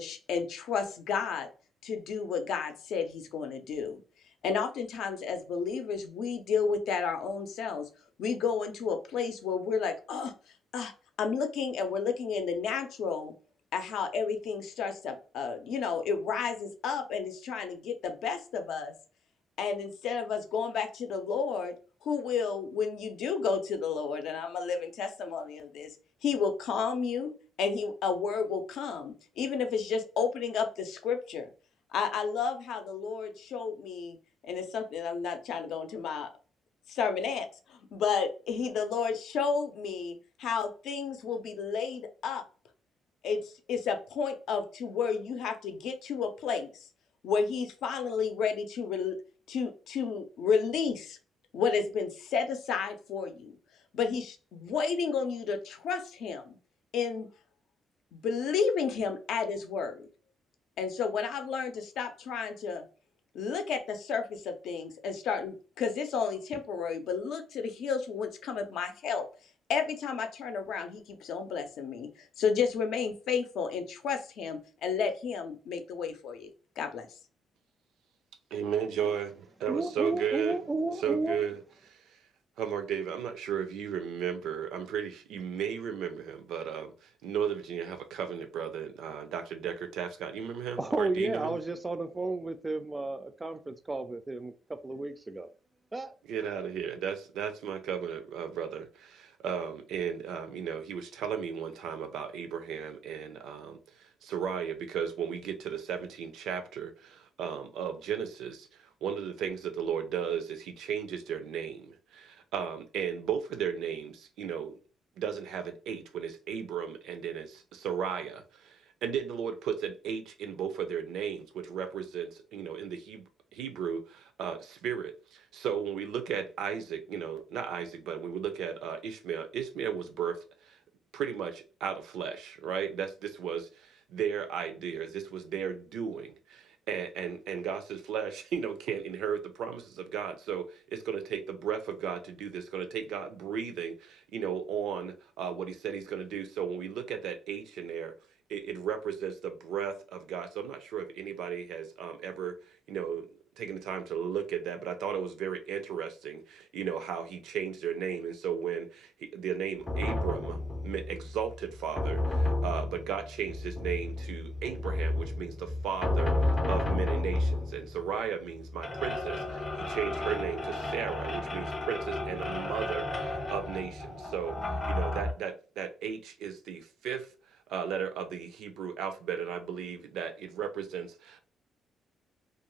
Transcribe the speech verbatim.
and trust God to do what God said he's going to do. And oftentimes as believers, we deal with that our own selves. We go into a place where we're like, oh, uh, I'm looking, and we're looking in the natural at how everything starts to, uh, you know, it rises up and it's trying to get the best of us. And instead of us going back to the Lord, who will, when you do go to the Lord, and I'm a living testimony of this, he will calm you, and he a word will come, even if it's just opening up the scripture. I, I love how the Lord showed me, and it's something I'm not trying to go into my sermonettes, but he, the Lord showed me how things will be laid up. It's it's a point of to where you have to get to a place where he's finally ready to re, to to release what has been set aside for you. But he's waiting on you to trust him in believing him at his word. And so what I've learned to stop trying to look at the surface of things and start, because it's only temporary, but look to the hills from whence cometh my help. Every time I turn around, he keeps on blessing me. So just remain faithful and trust him and let him make the way for you. God bless. Amen, Joy. That was so good. So good. Oh, Mark David, I'm not sure if you remember. I'm pretty, you may remember him, but um, Northern Virginia have a covenant brother, uh, Doctor Decker Tapscott. You remember him? Oh, or yeah. I was just on the phone with him, uh, a conference call with him a couple of weeks ago. Get out of here. That's that's my covenant uh, brother. Um, and, um, you know, he was telling me one time about Abraham and um, Sarai, because when we get to the seventeenth chapter um, of Genesis, one of the things that the Lord does is he changes their name. Um, and both of their names, you know, doesn't have an H when it's Abram and then it's Sarai. And then the Lord puts an H in both of their names, which represents, you know, in the Hebrew, Hebrew uh, spirit. So when we look at Isaac, you know, not Isaac, but when we look at uh, Ishmael, Ishmael was birthed pretty much out of flesh, right? That's this was their ideas. This was their doing. And, and and God says flesh, you know, can't inherit the promises of God. So it's going to take the breath of God to do this. It's going to take God breathing, you know, on uh, what he said he's going to do. So when we look at that H in there, it, it represents the breath of God. So I'm not sure if anybody has um, ever, you know, taken the time to look at that, but I thought it was very interesting, you know, how he changed their name. And so when he, the name Abram meant exalted father, uh, but God changed his name to Abraham, which means the father of many nations. And Sarai means my princess. He changed her name to Sarah, which means princess and a mother of nations. So, you know, that that that H is the fifth uh, letter of the Hebrew alphabet, and I believe that it represents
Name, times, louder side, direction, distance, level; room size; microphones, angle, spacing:
voice 1, 0.0-1.5 1.8-4.0 4.4-7.9 8.2-10.3 10.7-10.9 11.2-13.3 13.7-18.9 19.6-21.7 22.0-26.0 26.2-31.5 31.9-34.2 34.4-36.3 36.9-37.5 37.9-42.4 43.2-43.4 43.7-46.7 47.2-49.2 49.5-51.2 51.5-53.5 53.9-56.6 56.9-57.3 58.1-60.1 60.8-62.9 63.3-69.3 69.7-72.1 72.4-76.5 76.8-77.1, left 6 dB, 80° left, 0.5 m, -32 dB
voice 2, 78.5-79.3 79.6-80.6 80.9-81.6 81.8-82.2 82.6-91.6 96.2-114.8 115.2-123.2 123.5-130.8 131.1-148.1 148.5-152.6 152.9-153.3 153.6-181.4, right 7 dB, 85° right, 0.4 m, -35 dB
voice 3, 79.7-81.4 90.8-95.5 95.9-96.1, right 2 dB, 20° right, 0.3 m, -33 dB
sound 1, 159.9-175.3, left 2 dB, 25° left, 0.6 m, -32 dB
2.4 x 2.3 x 3.0 m
cardioid pair, 90°, 0 cm